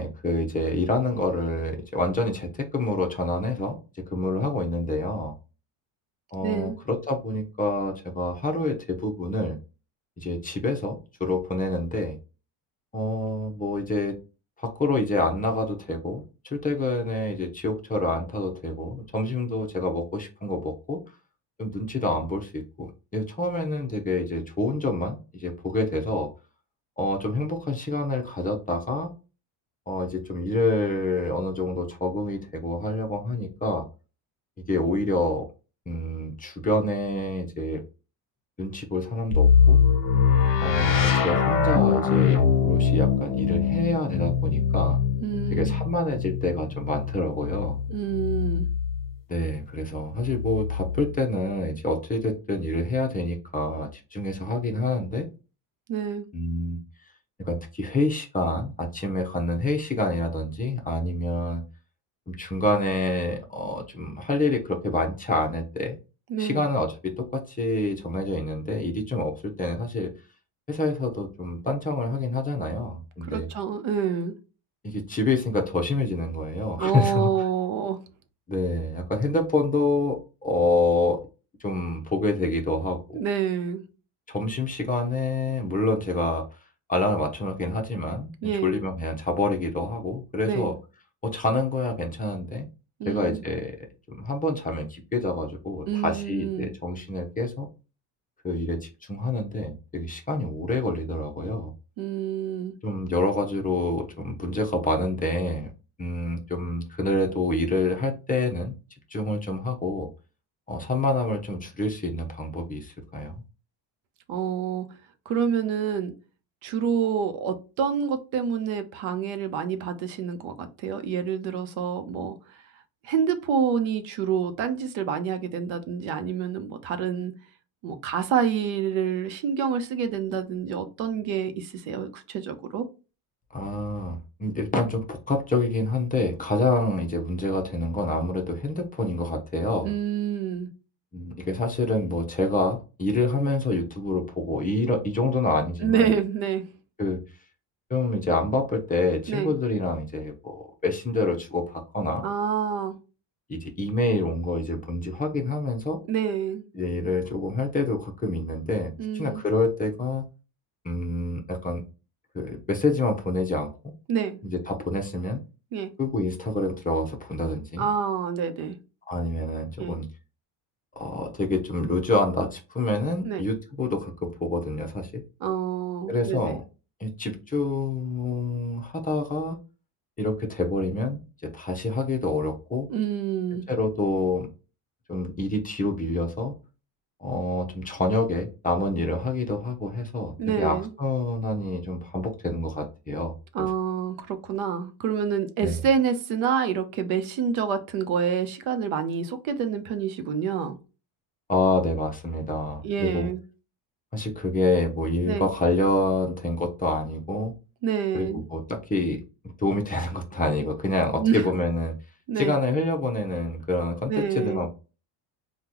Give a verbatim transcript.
그 이제 일하는 거를 이제 완전히 재택근무로 전환해서 이제 근무를 하고 있는데요. 어 네. 그렇다 보니까 제가 하루의 대부분을 이제 집에서 주로 보내는데 어 뭐 이제 밖으로 이제 안 나가도 되고 출퇴근에 이제 지옥철을 안 타도 되고 점심도 제가 먹고 싶은 거 먹고 좀 눈치도 안 볼 수 있고 예 처음에는 되게 이제 좋은 점만 이제 보게 돼서 어 좀 행복한 시간을 가졌다가 어 이제 좀 일을 어느 정도 적응이 되고 하려고 하니까 이게 오히려 음 주변에 이제 눈치 볼 사람도 없고 어 저 혼자 이제 오롯이 약간 일을 해야 되다 보니까 되게 음. 산만해질 때가 좀 많더라고요. 음. 네. 그래서 사실 뭐 바쁠 때는 이제 어찌 됐든 일을 해야 되니까 집중해서 하긴 하는데 네. 음 약간 특히 회의 시간 아침에 갖는 회의 시간이라든지 아니면 좀 중간에 어 좀 할 일이 그렇게 많지 않을 때 네. 시간은 어차피 똑같이 정해져 있는데 일이 좀 없을 때는 사실 회사에서도 좀 딴청을 하긴 하잖아요. 근데 그렇죠. 예. 이게 집에 있으니까 더 심해지는 거예요. 그래서 어. 네 약간 핸드폰도 어 좀 보게 되기도 하고 네. 점심시간에 물론 제가 알람을 맞춰 놓긴 하지만 그냥 예. 졸리면 그냥 자 버리기도 하고 네. 그래서 뭐 자는 거야 괜찮은데 제가 음. 이제 좀 한 번 자면 깊게 자 가지고 다시 이제 음. 정신을 깨서 그 일에 집중하는데 되게 시간이 오래 걸리더라고요. 음. 좀 여러 가지로 좀 문제가 많은데 음 좀 그래도 일을 할 때에는 집중을 좀 하고 어 산만함을 좀 줄일 수 있는 방법이 있을까요? 어 그러면은 주로 어떤 것 때문에 방해를 많이 받으시는 것 같아요? 예를 들어서 뭐 핸드폰이 주로 딴짓을 많이 하게 된다든지 아니면은 뭐 다른 뭐 가사 일을 신경을 쓰게 된다든지 어떤 게 있으세요 구체적으로? 아 음 일단 좀 복합적이긴 한데 가장 이제 문제가 되는 건 아무래도 핸드폰인 것 같아요. 음. 음 이게 사실은 뭐 제가 일을 하면서 유튜브를 보고 이러 이 정도는 네 아니지만 네. 그 좀 이제 안 바쁠 때 네. 친구들이랑 이제 뭐 메신저를 주고받거나 아. 이제 이메일 온 거 이제 뭔지 확인하면서 네. 이제 일을 쪼금 할 때도 가끔 있는데 특히나 음. 그럴 때가 음 약간 그 메시지만 보내지 않고 네. 이제 다 보냈으면 예. 끄고 인스타그램 들어가서 본다든지 아 네네. 아니면은 예. 쪼금 어 되게 좀 루즈하다 싶으면은 네. 유튜브도 가끔 보거든요 사실. 어 네네. 그래서 이 집중하다가 이렇게 돼 버리면 이제 다시 하기도 어렵고 음. 실제로도 좀 일이 뒤로 밀려서 어 좀 저녁에 남은 일을 하기도 하고 해서 되게 네. 악순환이 좀 반복되는 것 같아요. 그래서 아 그렇구나. 그러면은 네. SNS나 이렇게 메신저 같은 거에 시간을 많이 쏟게 되는 편이시군요. 아 네 맞습니다. 그리고 예. 사실 그게 뭐 일과 네. 관련된 것도 아니고 그리고 네. 뭐 딱히 도움이 되는 것도 아니고 그냥 어떻게 보면은 네. 시간을 흘려보내는 그런 네. 콘텐츠들만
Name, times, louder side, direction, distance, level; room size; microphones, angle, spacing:
voice 1, 0.0-3.8 4.1-5.3 6.3-9.6 10.2-12.2 12.9-14.2 14.6-21.0 21.6-26.3 27.0-29.1 29.9-33.9 34.7-35.5 35.9-37.8 38.6-39.8 40.6-45.0 45.5-47.8 49.3-55.3 56.3-56.8 57.4-61.6 62.3-66.0 66.4-70.1 70.7-73.5 74.8-77.3 78.5-81.3 81.6-83.2 84.3-86.5 86.9-88.3 88.6-90.7 91.2-92.7 93.1-93.8 94.1-97.7 98.4-101.7 102.8-105.7 106.0-108.8 109.1-110.1 110.7-113.4 133.5-139.9 141.1-146.2 147.0-147.2 147.9-152.2 153.5-156.0 156.7-160.3 160.8-161.8 162.3-163.7 164.4-165.4 166.0-167.9 169.1-170.1 171.0-175.2 176.1-176.6 177.0-179.6 180.2-181.2 181.5-182.9 183.7-184.5 185.1-186.6 187.2-193.7 195.6-195.8 201.5-203.3 204.1-207.5 208.1-209.2 209.6-211.9 212.4-214.7, left 2 dB, 15° left, 0.6 m, -27 dB
voice 2, 6.4-6.8 45.2-45.8 47.9-48.7 55.9-56.3 66.3-66.6 73.3-74.3 76.8-78.0 83.1-83.8 88.4-88.7 90.4-90.7 93.0-93.4 95.9-96.7 102.0-102.7 114.3-114.9 115.3-116.1 116.6-122.4 123.0-127.3 127.8-132.9 139.8-140.7 145.8-146.6 149.3-149.5 152.2-153.0 156.1-156.6 159.0-159.4 164.1-164.4 165.7-165.9 167.8-168.8 169.8-170.0 173.3-173.4 175.4-176.6 182.9-183.7 190.4-190.9 193.5-200.8 202.8-203.4 205.3-205.5 207.8-208.4 211.2-211.4 212.3-212.5 214.1-214.6, right 8 dB, 75° right, 0.8 m, -27 dB
sound 1, 39.3-49.1 50.1-51.2, left 7 dB, 40° left, 0.8 m, -22 dB
3.7 x 2.3 x 2.9 m
cardioid pair, 115°, 49 cm